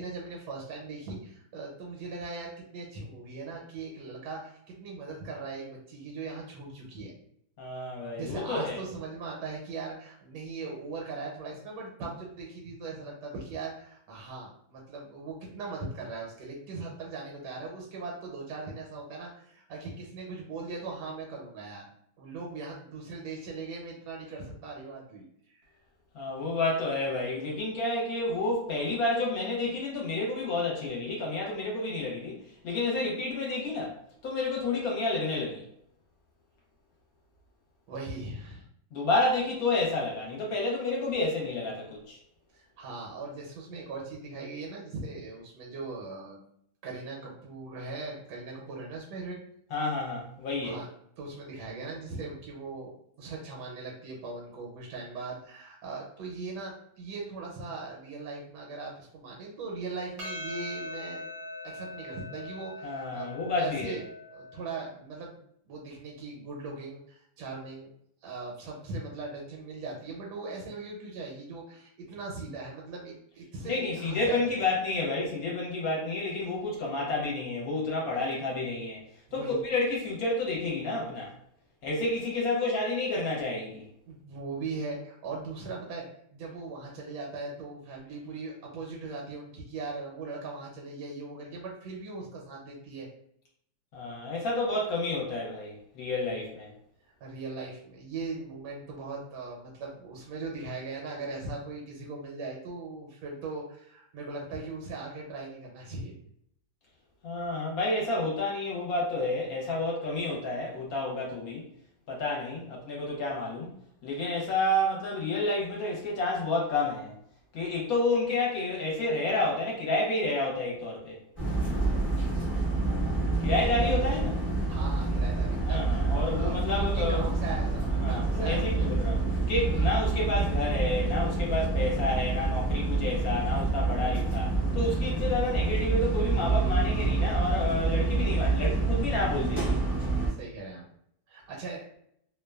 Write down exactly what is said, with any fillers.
जब मैंने first time देखी अ, तो मुझे लगा यार कितनी अच्छी मूवी है ना कि एक लड़का कितनी मदद कर रहा है एक बच्ची की जो यहाँ छूट चुकी है। हाँ भाई, जैसे वो तो आज है। तो समझ में आता है कि यार नहीं ये ओवर करा है थोड़ा इसमें, बट तब जब देखी थी तो ऐसा लगता था कि यार हाँ मतलब वो कितना मदद कर रहा है उसके लिए, किस हद तक जाने को तैयार है। उसके बाद तो दो चार दिन ऐसा होता है ना अ, कि किसने कुछ बोल दिया तो हाँ मैं करूंगा यार, लोग यहाँ दूसरे देश चले गए मैं इतना नहीं कर सकता, अरे बात हुई। हाँ वो बात तो है भाई, लेकिन क्या है कि वो पहली बार जब मैंने देखी थी तो मेरे को भी बहुत अच्छी लगी थी, कमियां तो मेरे को भी नहीं लगी थी, लेकिन जैसे रिपीट में देखी ना तो मेरे को थोड़ी कमियां लगने लगी। वही। दोबारा देखी तो ऐसा लगा, नहीं तो पहले तो मेरे को भी ऐसे नहीं लगा था कुछ। हाँ और जैसे उसमें एक और चीज दिखाई गई है ना, जैसे उसमें जो अ, करीना कपूर है, करीना कपूर है ना उसमें हीरोइन। हाँ हाँ हाँ वही है। हाँ तो उसमें दिखाया गया ना जिससे कि वो उसे अच्छा मानने लगती है पवन को कुछ टाइम बाद। अ, तो ये ना ये थोड़ा सा रियल लाइफ में अगर आप इसको माने तो रियल लाइफ में ये मैं एक्सेप्ट नहीं कर सकता कि वो अ, हाँ वो बात भी है। ऐसे अ, थोड़ा मतलब वो दिखने की गुड लुकिंग चार्मिंग सबसे मतलब अटेंशन मिल जाती है, बट वो ऐसे लड़के को क्यों चाहेगी जो इतना सीधा है, मतलब इत, इससे नहीं नहीं, सीधेपन की हजारों। बात नहीं है भाई, सीधेपन की बात नहीं है, लेकिन वो कुछ कमाता भी नहीं है, वो उतना पढ़ा लिखा भी नहीं है, तो कोई वही। भी लड़की फ्यूचर तो देखेगी ना अपना। ऐसे किसी के साथ वो शादी नहीं करना चाहेगी। वो भी है। और दूसरा पता है जब वो वहां चले जाता है तो फैमिली पूरी अपोजिट हो जाती है उनकी कि यार वो लड़का वहां चले गया ये वो करके, बट फिर भी वो उसका साथ देती है। हाँ, ऐसा तो बहुत कम ही होता है भाई रियल लाइफ में। रियल लाइफ में ये मोमेंट तो बहुत अ, मतलब उसमें जो दिखाया गया है ना, अगर ऐसा कोई किसी को मिल जाए तो फिर तो मेरे को लगता है कि उसे आगे ट्राई नहीं करना चाहिए। हाँ हाँ भाई, ऐसा होता नहीं है, वो बात तो है, ऐसा बहुत कम ही होता है, होता होगा तो भी पता नहीं, अपने को तो क्या मालूम। लेकिन ऐसा मतलब रियल लाइफ में तो इसके चांस बहुत कम है कि एक तो वो उनके यहाँ कि- ऐसे रह रहा होता है ना, किराए पे ही रह रहा होता है एक तौर पे, किराएदारी होता है ना। हाँ हाँ किराएदारी होता है। हाँ, और वो अ, उनके गाँव से मतलब आया था, हाँ गाँव से आया ऐसे ही था। बोल रहा हूँ कि ना उसके पास घर है, ना उसके पास पैसा है, ना नौकरी कुछ ऐसा, ना उतना पढ़ा लिखा, तो उसकी इससे ज़्यादा नेगेटिव है तो कोई भी माँ बाप मानेंगे नहीं ना, और अ, लड़की भी नहीं मान, लड़की खुद भी ना बोल देगी। सही कह रहे हैं आप। अच्छा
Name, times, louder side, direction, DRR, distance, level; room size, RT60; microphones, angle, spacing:
voice 1, 0.0-7.1 8.1-21.9 22.2-25.6 37.9-38.7 42.5-46.4 46.8-49.4 50.6-50.9 51.2-61.3 61.6-63.3 63.6-64.0 64.3-65.4 65.7-67.9 68.2-74.4 79.4-79.6 84.1-86.1 86.3-93.1 96.3-96.4 97.2-106.1 123.6-123.9 124.7-128.9 129.7-129.9 140.3-140.9 141.3-141.8, right 3 dB, 80° right, -1 dB, 1.2 m, -39 dB
voice 2, 7.6-8.8 26.1-32.4 32.6-33.9 34.2-35.6 38.9-42.2 49.7-50.7 62.8-64.0 73.7-79.0 79.3-81.3 81.8-83.8 93.9-96.7 107.2-111.6 112.1-113.7 114.0-117.1 117.5-121.2 123.4-124.3 125.6-127.2 128.0-139.8, left 2 dB, 65° left, -3 dB, 1.1 m, -30 dB
Percussion, 60.2-64.8, left 2 dB, 55° right, 0.6 m, -42 dB
sound 1, 121.4-140.3, right 3 dB, 15° left, 0.5 m, -27 dB
2.7 x 2.2 x 2.2 m, 0.70 s
omnidirectional pair, 1.8 m